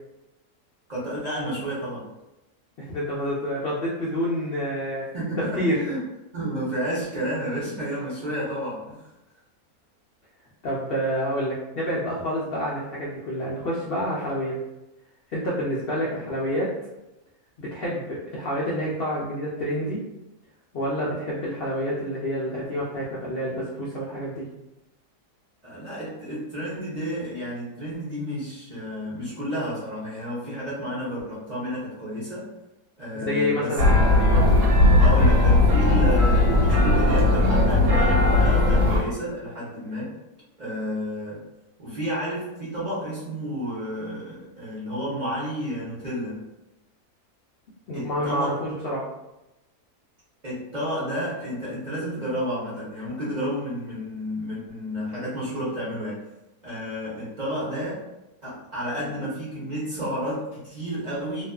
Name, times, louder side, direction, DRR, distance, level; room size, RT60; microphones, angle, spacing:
voice 1, 0.9-2.1 5.1-6.0 6.3-9.1 16.2-16.3 25.6-32.5 33.0-34.1 34.4-34.7 35.0-40.1 40.6-41.4 41.8-46.4 47.9-48.6 50.4-56.2 56.6-58.0 58.4-61.4, equal, 40° right, -8 dB, 0.7 m, -31 dB
voice 2, 2.8-5.1 5.4-5.8 10.6-14.6 15.3-16.7 17.6-20.0 20.7-24.5 33.1-33.9 47.9-49.1, equal, 90° left, -5 dB, 0.5 m, -28 dB
sound 1, 33.8-39.0, left 2 dB, 85° right, 1.2 m, -18 dB
2.4 x 2.4 x 2.2 m, 0.95 s
omnidirectional pair, 1.6 m